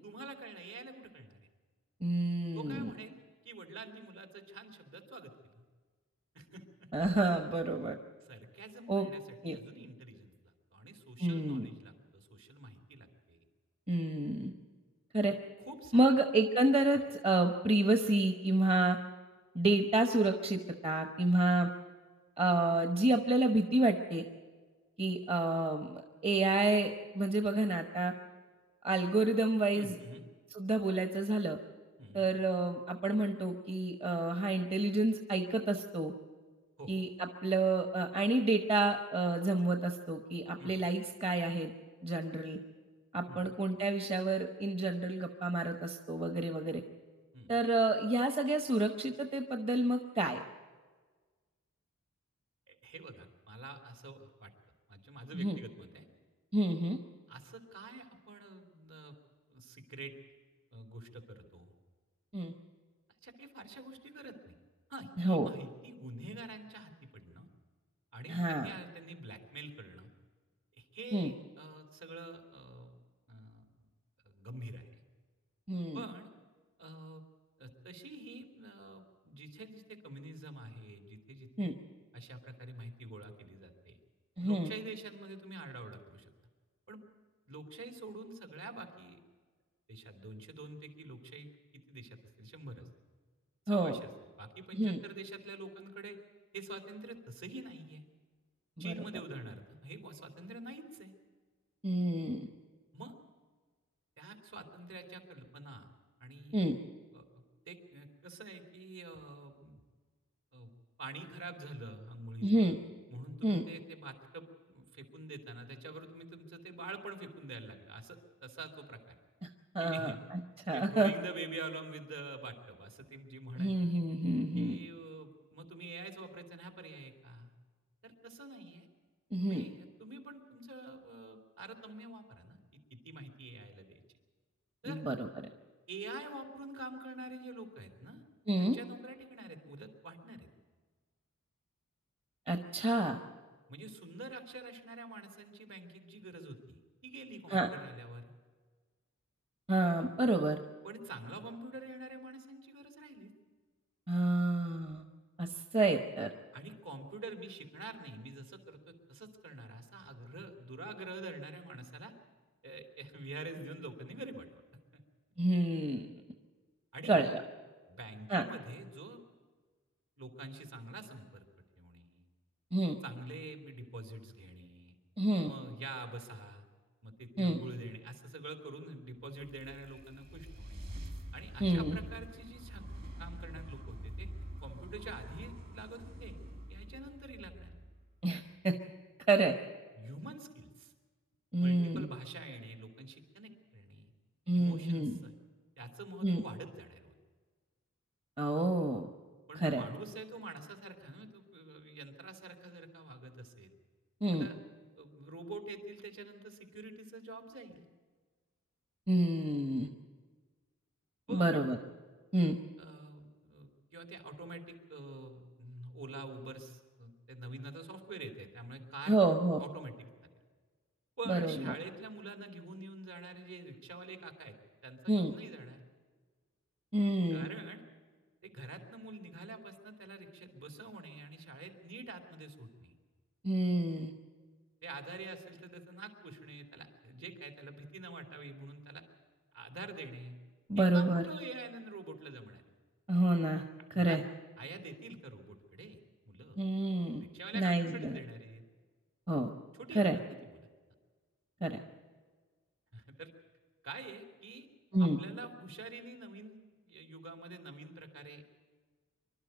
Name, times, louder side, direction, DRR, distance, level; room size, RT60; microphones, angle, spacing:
voice 1, 0.0-1.4 2.5-5.6 6.3-6.9 8.3-13.4 15.6-16.2 16.9-17.0 29.7-30.2 32.0-32.3 36.8-36.9 40.6-40.8 43.3-43.5 47.3-47.5 52.7-54.5 54.9-56.0 57.3-59.1 59.5-60.1 60.7-61.7 63.2-64.5 64.9-67.5 68.1-70.1 70.8-73.0 73.3-73.6 74.2-74.9 75.9-76.3 76.8-77.2 77.6-81.7 82.1-84.0 84.4-86.3 86.9-87.0 87.5-89.2 89.9-91.5 91.7-92.9 93.7-94.1 94.4-96.2 96.5-98.0 98.8-101.1 102.9-103.1 104.2-105.9 106.2-106.5 107.1-109.8 110.5-110.7 111.0-112.5 113.1-119.2 119.8-120.2 120.7-123.9 124.6-127.5 128.0-128.9 129.4-132.6 132.9-134.0 134.8-135.0 135.9-138.2 138.6-140.5 143.7-148.3 150.8-153.3 156.5-162.1 162.6-164.5 164.9-165.0 166.9-167.3 167.9-169.2 170.2-171.4 171.8-172.3 173.0-174.9 175.5-176.7 177.0-180.9 181.3-182.8 183.2-184.3 184.6-186.4 186.7-187.7 190.0-190.9 191.6-194.1 194.5-195.3 195.8-197.2 199.5-203.7 204.4-204.6 205.0-207.8 211.3-211.7 212.8-219.2 219.6-219.9 220.2-220.3 221.2-224.6 224.8-225.8 227.3-227.8 228.4-232.9 234.8-239.0 239.5-240.4 240.8-242.6 243.9-244.2 244.6-246.0 246.2-246.6 247.2-248.6 249.7-250.7 252.9-253.3 253.8-254.7 255.0-256.6 256.9-258.4, right 2 dB, 65° right, 4 dB, 2.6 m, -47 dB
voice 2, 2.0-2.9 6.9-8.0 8.9-9.1 9.4-9.6 11.2-11.7 13.9-14.5 15.1-15.3 15.9-19.0 19.5-21.7 22.4-24.2 25.0-28.1 28.8-29.9 30.5-31.6 32.1-36.1 36.9-41.7 42.0-42.6 43.1-46.8 47.5-50.4 55.3-55.6 56.5-57.0 62.3-62.5 65.2-65.5 68.3-68.7 71.1-71.3 75.7-76.0 81.6-81.7 84.4-84.7 93.7-94.0 94.7-95.0 98.8-98.9 101.8-102.5 106.5-106.8 112.4-112.8 113.4-113.6 119.7-120.1 120.7-121.1 123.6-124.8 129.3-129.6 134.9-135.3 138.5-138.8 142.5-143.2 147.5-147.7 149.7-150.6 154.1-155.0 155.4-156.3 165.4-166.1 167.1-167.4 168.3-168.4 172.7-173.0 175.2-175.5 177.4-177.6 181.6-182.0 188.2-188.7 189.3-189.5 191.5-192.1 194.5-195.2 196.2-196.4 198.4-199.1 199.6-199.8 204.2-204.5 209.1-209.9 211.3-211.8 212.3-212.6 219.1-219.6 221.3-221.7 225.1-225.3 226.9-227.5 233.4-234.1 240.7-241.2 243.1-243.6 243.9-244.2 246.6-247.3 247.5-248.2 249.3-249.5 249.9-250.2 251.6-251.8 254.9-255.2, right 2 dB, 30° right, 5 dB, 1.0 m, -30 dB
sound 1, 179.2-188.5, equal, 45° right, 1.9 m, -46 dB
25.0 x 12.5 x 9.0 m, 1.4 s
head